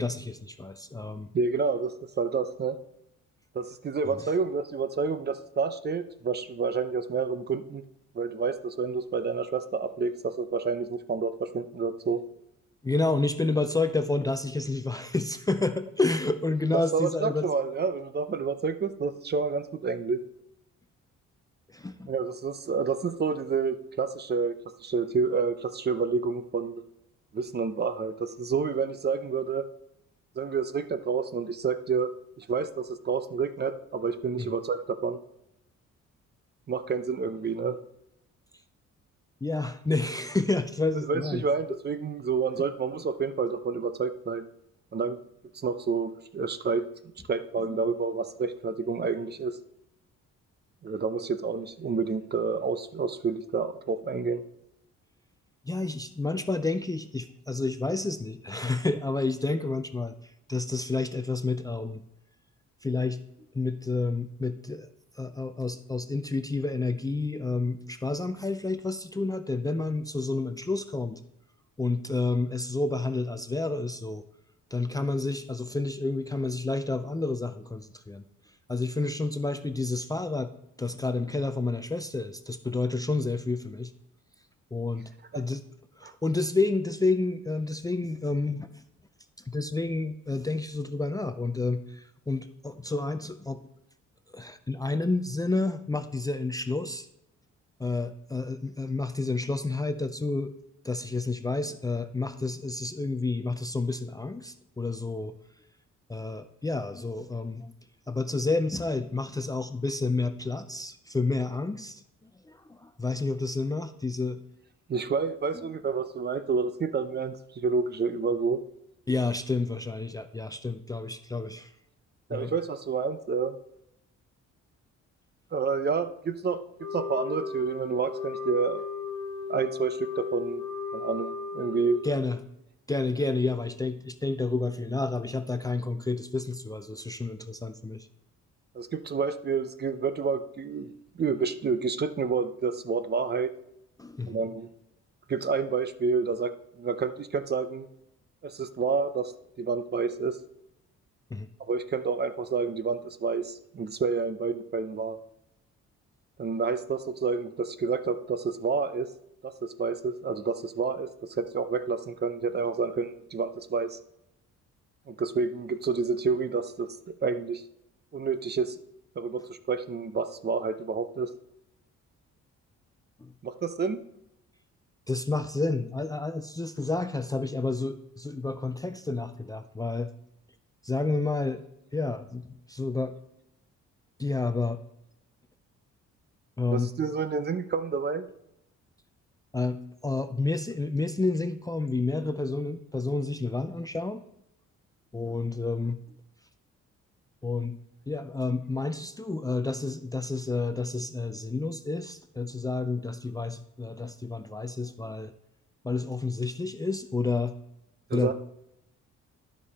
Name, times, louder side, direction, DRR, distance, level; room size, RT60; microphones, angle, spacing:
voice 1, 0.0-1.3 12.8-17.5 21.7-22.1 34.4-34.5 39.4-41.4 41.7-41.8 47.6-47.8 55.7-62.0 62.8-63.2 63.5-64.9 65.2-71.2 71.8-74.2 74.7-78.2 78.7-80.5 80.8-83.9 84.7-85.6 86.0-88.8 89.5-93.6 94.3-97.1 97.8-100.5 100.8-105.4 106.1-107.7 108.1-112.0 112.5-114.4 119.1-121.7 122.3-122.5 132.0-132.4 132.9-138.1 144.0-144.4 151.3-151.5 173.2-173.3 175.1-180.1 180.8-181.6 181.9-183.1 184.2-184.8 186.6-186.9 189.5-194.2 195.1-196.0 197.4-197.8 198.1-205.3 205.8-207.5 208.1-208.3, left 3 dB, 10° left, 9 dB, 0.5 m, -30 dB
voice 2, 1.3-2.8 3.5-7.8 8.1-12.2 16.7-20.2 22.1-24.5 24.8-26.8 27.3-29.7 30.4-32.1 32.4-35.2 36.7-37.8 41.0-44.5 44.9-45.2 45.6-46.9 47.3-49.6 50.8-54.4 86.0-86.1 114.9-118.6 122.3-123.6 125.5-126.6 126.9-128.8 129.5-130.6 130.9-132.0 138.7-140.9 141.2-143.5 144.3-144.7 145.3-146.5 146.8-147.9 148.4-149.3 149.6-150.4 151.6-155.2 156.4-159.1 159.4-164.0 165.1-166.9 167.2-167.6 168.1-168.8 169.2-171.3 173.4-174.0 186.7-188.3 208.1-208.3, right 5 dB, 35° right, 12 dB, 0.6 m, -29 dB
Wind instrument woodwind instrument, 126.8-132.4, left 5 dB, 55° right, 2.5 m, -35 dB
12.5 x 5.1 x 4.2 m, 0.83 s
cardioid pair, 90°, 30 cm